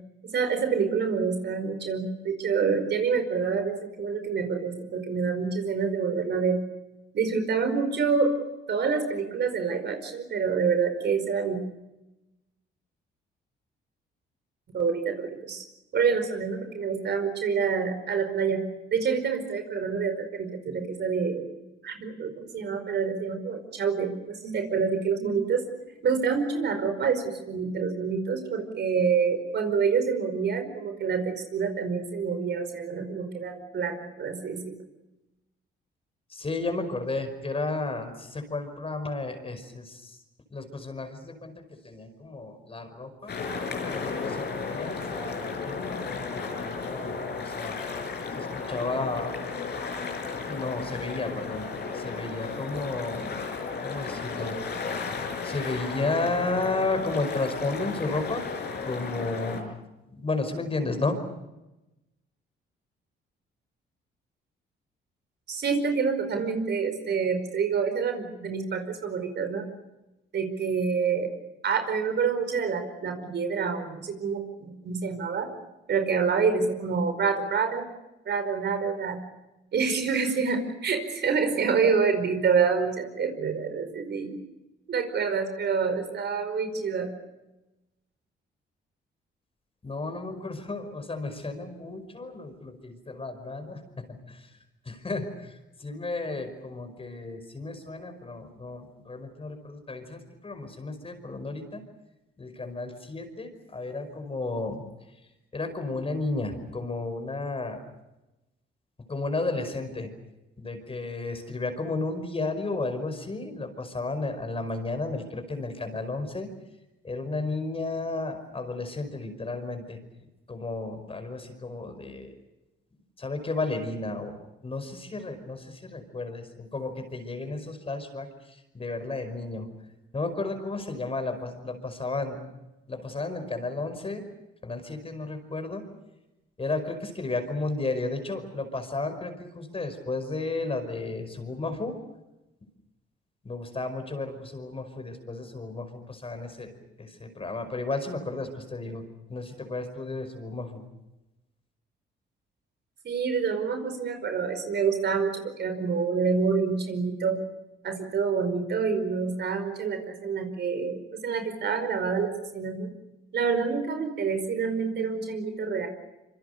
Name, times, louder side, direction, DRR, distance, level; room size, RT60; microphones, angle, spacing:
voice 1, 0.2-6.6 7.1-8.4 8.7-11.6 14.7-15.6 15.9-18.6 18.9-21.4 21.8-25.6 26.0-34.7 65.5-69.7 70.3-71.3 71.6-75.5 75.9-77.8 78.2-79.2 79.7-84.3 84.9-87.1 153.0-157.4 157.8-162.9 163.3-165.9, right 5 dB, 60° right, 7 dB, 5.0 m, -27 dB
voice 2, 36.3-39.8 40.5-41.5 41.8-43.3 43.9-46.1 46.3-47.2 47.6-47.8 48.4-49.3 50.5-51.7 51.9-53.4 53.8-54.5 55.4-58.4 58.9-59.7 60.2-61.2 89.8-93.8 94.9-95.3 95.8-101.8 102.4-104.8 105.5-107.8 109.1-110.1 110.6-116.5 117.0-120.0 120.5-122.3 123.2-124.4 124.6-128.3 128.8-129.7 130.1-132.4 132.9-134.2 134.6-135.8 136.6-141.9 143.5-146.7 147.0-149.0 149.3-150.8, left 3 dB, 30° left, 8 dB, 5.2 m, -33 dB
sound 1, 43.3-59.6, left 4 dB, 55° left, 5.8 m, -34 dB
26.0 x 25.0 x 6.8 m, 0.99 s
cardioid pair, 90°, 20 cm